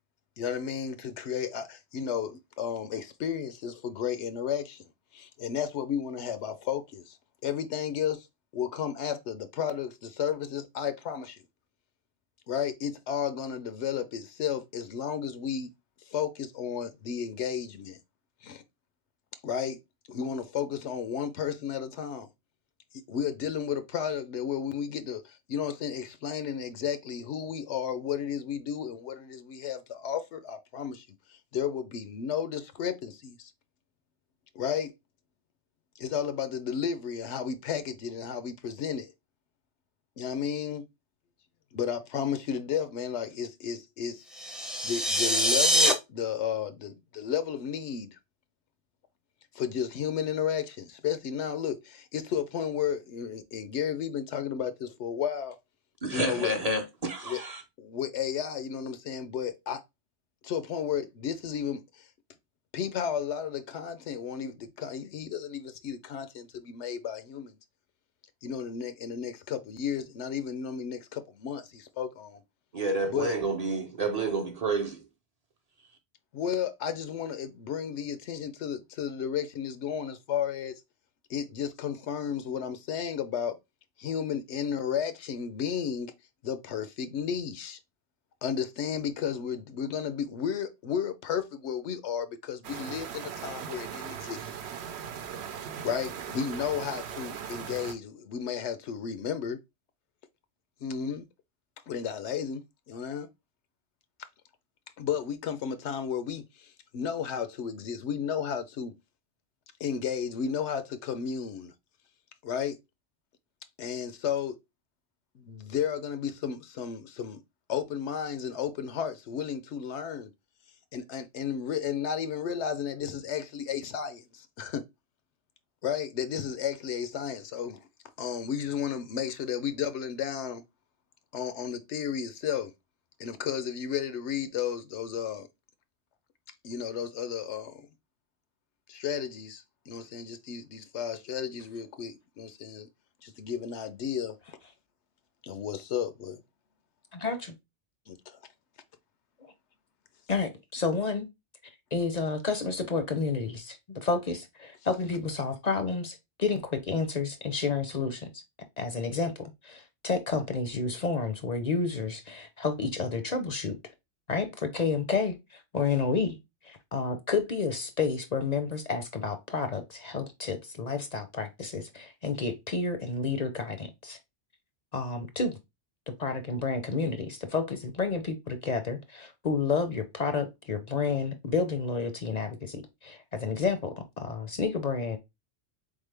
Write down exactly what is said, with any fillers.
You know what I mean? To create, you know, um, experiences for great interaction. And that's what we want to have our focus. Everything else will come after. The products, the services, I promise you. Right? It's all going to develop itself as long as we focus on the engagement. Right? We want to focus on one person at a time. We're dealing with a product that where when we get to, you know what I'm saying, explaining exactly who we are, what it is we do, and what it is we have to offer, I promise you, there will be no discrepancies, right? It's all about the delivery and how we package it and how we present it. You know what I mean? But I promise you to death, man, like it's it's it's the the level the uh the, the level of need for just human interaction, especially now. Look, it's to a point where, and Gary Vee been talking about this for a while, you know, with, with, with A I. You know what I'm saying? But I, to a point where this is even peep how a lot of the content won't even. The, he doesn't even see the content to be made by humans. You know, in the next in the next couple of years, not even you know, I mean, next couple of months, he spoke on. Yeah, that blend gonna be that blend gonna be crazy. Well, I just want to bring the attention to the to the direction it's going, as far as it just confirms what I'm saying about human interaction being the perfect niche. Understand? Because we're we're gonna be we're we're perfect where we are because we lived in a time where it didn't exist. Right? We know how to engage. We may have to remember. Mm-hmm. We didn't got lazy, you know what I mean? But we come from a time where we know how to exist. We know how to engage. We know how to commune, right? And so there are going to be some some some open minds and open hearts willing to learn, and and and, re- and not even realizing that this is actually a science, right? That this is actually a science. So um, we just want to make sure that we doubling down on, on the theory itself. And of course, if you're ready to read those, those, uh, you know, those other um, strategies, you know what I'm saying? Just these these five strategies, real quick. You know what I'm saying? Just to give an idea of what's up. But I got you. Okay. All right. So one is uh, customer support communities. The focus: helping people solve problems, getting quick answers, and sharing solutions. As an example, tech companies use forums where users help each other troubleshoot, right? For K M K or N O E, uh, could be a space where members ask about products, health tips, lifestyle practices, and get peer and leader guidance. Um, two, the product and brand communities. The focus is bringing people together who love your product, your brand, building loyalty and advocacy. As an example, uh, sneaker brand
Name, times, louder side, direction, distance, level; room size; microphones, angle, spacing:
voice 1, 0.4-4.8 5.1-7.2 7.4-8.3 8.5-11.4 12.5-15.7 16.1-18.0 18.4-18.6 19.4-19.8 20.1-22.3 22.9-33.5 34.5-34.9 36.0-39.1 40.2-40.9 41.7-44.2 44.8-48.2 49.5-55.6 56.1-56.5 57.2-57.4 57.8-59.8 60.4-62.1 62.7-67.6 68.4-72.4 73.1-73.4 76.3-80.8 81.3-83.6 84.0-86.1 86.4-87.8 88.4-94.5 95.8-99.6 100.8-101.3 101.9-103.3 105.0-108.9 109.8-111.7 112.4-112.8 113.8-114.6 115.3-117.4 117.7-120.3 120.9-124.8 125.8-127.9 128.2-130.6 131.3-132.7 133.2-135.5 136.6-137.9 138.9-142.9 143.2-144.4 145.4-146.4 148.1-148.4, left 8 dB, 85° left, 0.9 m, -33 dB
sound 1, 44.3-45.9, equal, ahead, 0.3 m, -24 dB
voice 2, 56.0-57.6 72.7-75.0, right 2 dB, 40° right, 0.7 m, -29 dB
sound 2, 92.6-97.9, right 8 dB, 75° right, 0.9 m, -39 dB
voice 3, 147.1-147.5 150.3-151.3 151.9-158.3 158.8-159.3 159.6-163.8 164.3-166.4 166.6-174.2 174.9-175.6 176.1-185.2, left 4 dB, 50° left, 0.6 m, -30 dB
3.8 x 3.6 x 3.3 m
omnidirectional pair, 1.1 m